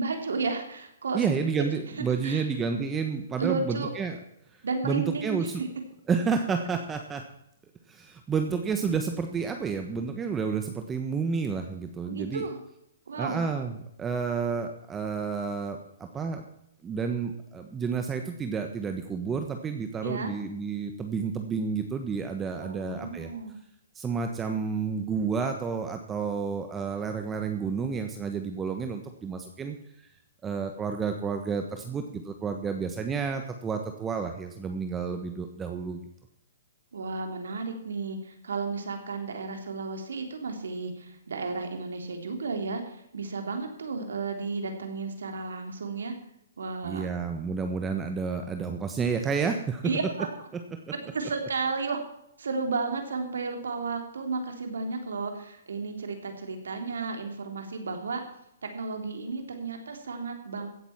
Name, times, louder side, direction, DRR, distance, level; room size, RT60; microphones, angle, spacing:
voice 1, 0.0-1.2 1.6-1.7 2.2-2.4 3.4-3.9 4.6-5.7 12.1-12.6 13.1-13.4 20.0-20.3 22.6-23.5 36.9-46.1 46.6-47.1 49.8-50.3 50.9-52.0 52.4-58.2 58.7-60.7, right 4 dB, 85° right, 5 dB, 3.4 m, -33 dB
voice 2, 1.1-4.2 4.8-5.6 6.1-7.2 7.9-12.4 13.2-16.4 16.8-23.3 23.9-30.1 30.4-36.0 46.8-49.9 50.7-50.8, right 5 dB, 15° right, 5 dB, 1.2 m, -30 dB
16.5 x 8.1 x 5.8 m, 0.78 s
hypercardioid pair, 140°, 0 cm